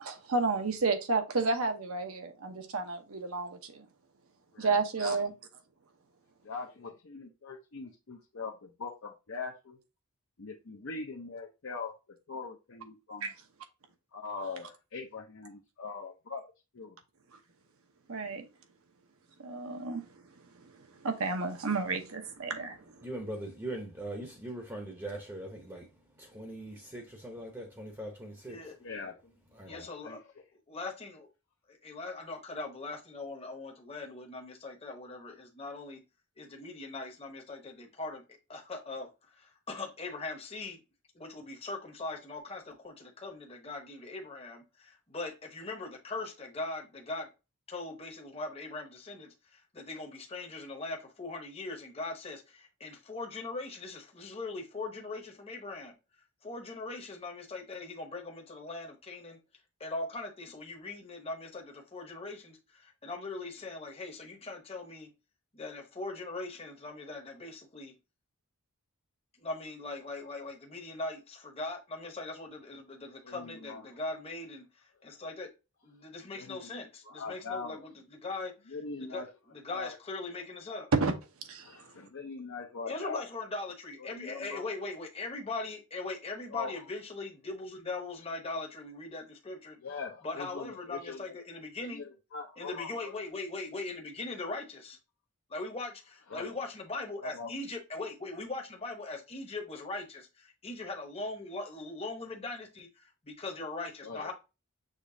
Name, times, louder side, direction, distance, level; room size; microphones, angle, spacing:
voice 1, 0.0-3.9 4.6-5.3 13.2-13.3 18.1-18.4 19.4-20.1 21.0-22.9 80.9-81.1 81.4-81.7, right 3 dB, 75° right, 0.9 m, -31 dB
voice 2, 4.5-5.2 6.4-9.8 10.4-11.9 12.3-13.3 14.1-16.4 16.7-17.0 28.8-29.3 29.7-30.2 73.2-74.0 76.3-76.8 77.0-77.8 78.7-79.3 79.7-80.0 81.6-83.2 84.0-84.6 86.5-86.8 89.8-91.4 91.9-92.1 92.3-93.1 96.3-96.6 97.2-97.5 104.0-104.3, left 4 dB, 65° left, 0.6 m, -42 dB
voice 3, 23.0-28.7 29.5-29.9, right 1 dB, 15° right, 0.7 m, -41 dB
voice 4, 29.7-30.2 30.7-31.3 31.7-36.0 36.4-38.2 38.5-40.8 41.1-47.3 47.7-55.9 56.4-59.4 59.8-65.1 65.5-67.9 69.4-74.6 75.0-75.5 75.8-80.9 82.9-89.8 90.2-92.0 92.6-95.0 95.5-104.3, left 3 dB, 25° left, 0.9 m, -40 dB
6.6 x 3.1 x 2.6 m
head